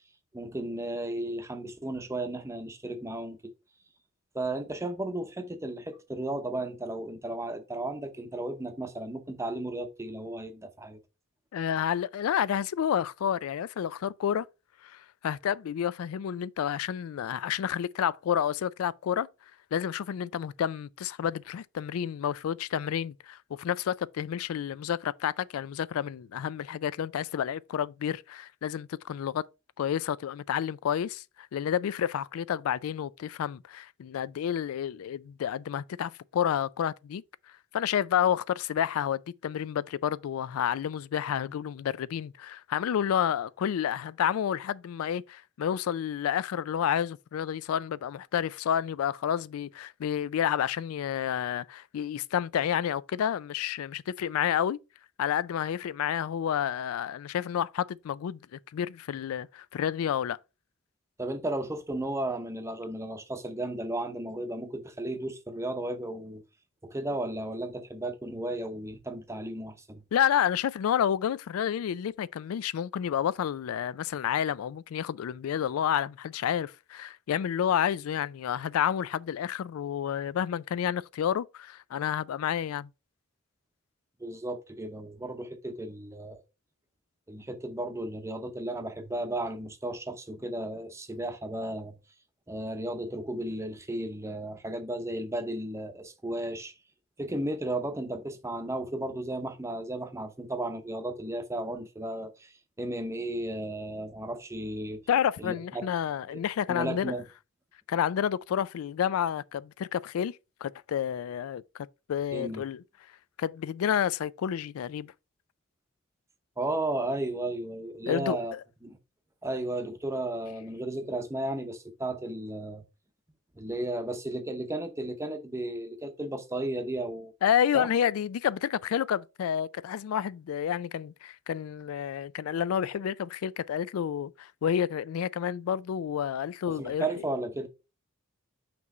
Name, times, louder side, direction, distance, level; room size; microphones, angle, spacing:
voice 1, 0.3-3.5 4.3-11.0 61.2-66.4 66.8-70.0 84.2-86.4 87.3-91.9 92.5-96.7 97.2-105.0 105.4-105.9 106.3-106.4 106.7-107.2 112.3-112.6 116.6-118.5 118.8-119.0 119.4-122.8 123.6-127.3 127.7-127.9 136.7-137.7, right 1 dB, 15° right, 0.7 m, -34 dB
voice 2, 11.5-14.5 14.8-19.3 19.7-29.4 29.8-31.2 31.5-37.2 37.7-54.8 55.2-60.4 70.1-82.9 105.1-107.1 107.9-111.6 112.1-112.8 113.4-115.1 118.1-118.6 127.4-137.2, left 9 dB, 85° left, 0.3 m, -30 dB
5.9 x 3.1 x 5.3 m
head